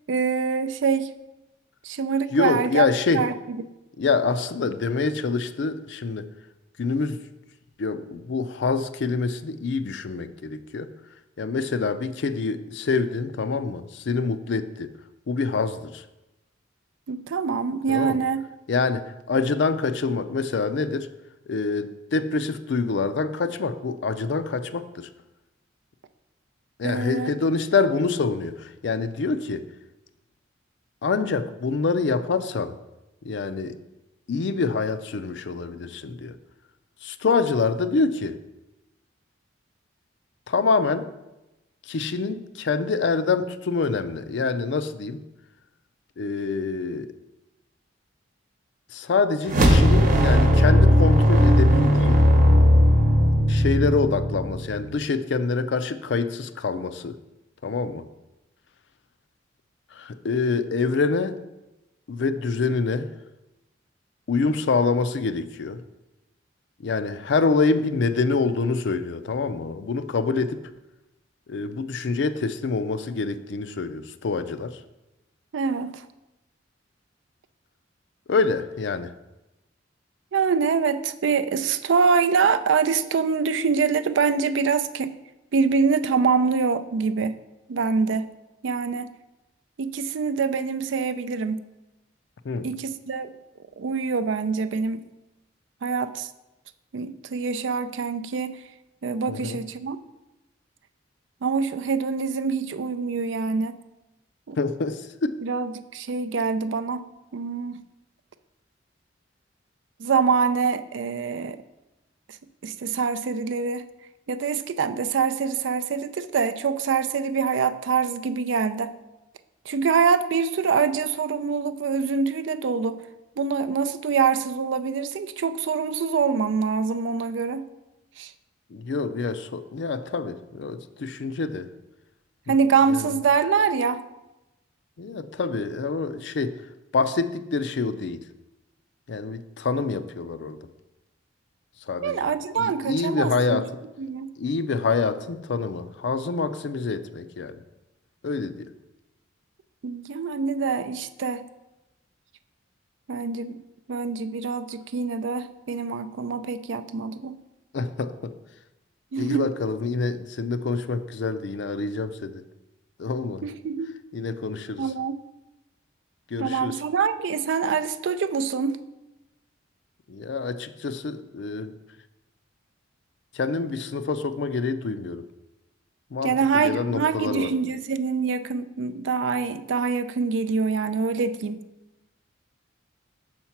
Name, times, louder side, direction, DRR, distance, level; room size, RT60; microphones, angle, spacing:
voice 1, 0.1-1.1 1.8-2.9 3.1-3.3 17.1-18.4 26.8-27.3 75.5-76.0 80.3-85.1 85.5-87.3 87.7-88.3 88.6-89.1 89.8-91.6 92.6-93.3 93.8-95.0 95.8-96.3 96.9-98.6 99.0-100.0 101.4-103.8 104.5-104.6 105.4-107.0 107.3-107.8 110.0-111.6 112.6-113.8 114.3-118.9 119.7-123.0 123.4-127.6 128.2-128.3 132.5-134.0 142.0-143.6 144.0-144.3 149.8-151.5 153.1-153.6 153.9-157.4 159.1-159.5 163.4-163.9 164.8-165.2 166.4-168.7 176.2-181.6, right 5 dB, 80° right, 11 dB, 0.4 m, -24 dB
voice 2, 2.3-3.3 4.0-6.2 6.8-7.2 7.8-10.9 11.4-14.9 15.3-16.0 17.9-18.2 18.7-21.1 21.5-25.1 26.8-29.7 31.0-32.8 33.2-33.8 34.3-36.4 37.0-38.4 40.5-41.1 41.9-45.2 46.2-47.1 48.9-52.2 53.5-57.2 57.6-58.1 59.9-61.4 62.1-63.1 64.3-65.8 66.8-70.6 71.5-74.8 78.3-79.1 92.4-92.7 99.3-99.6 104.6-105.4 128.7-131.7 132.5-132.6 132.9-133.2 135.0-136.5 136.9-138.2 139.1-140.6 141.9-142.3 142.6-143.7 144.4-147.6 148.2-148.7 157.7-158.3 159.2-162.4 163.0-163.5 164.1-164.9 166.3-166.8 170.1-171.7 173.3-175.2 176.1-177.5, left 4 dB, 65° left, 12 dB, 0.4 m, -26 dB
sound 1, 49.5-54.8, equal, 45° right, 1.0 m, -17 dB
6.4 x 4.4 x 5.8 m, 0.97 s
head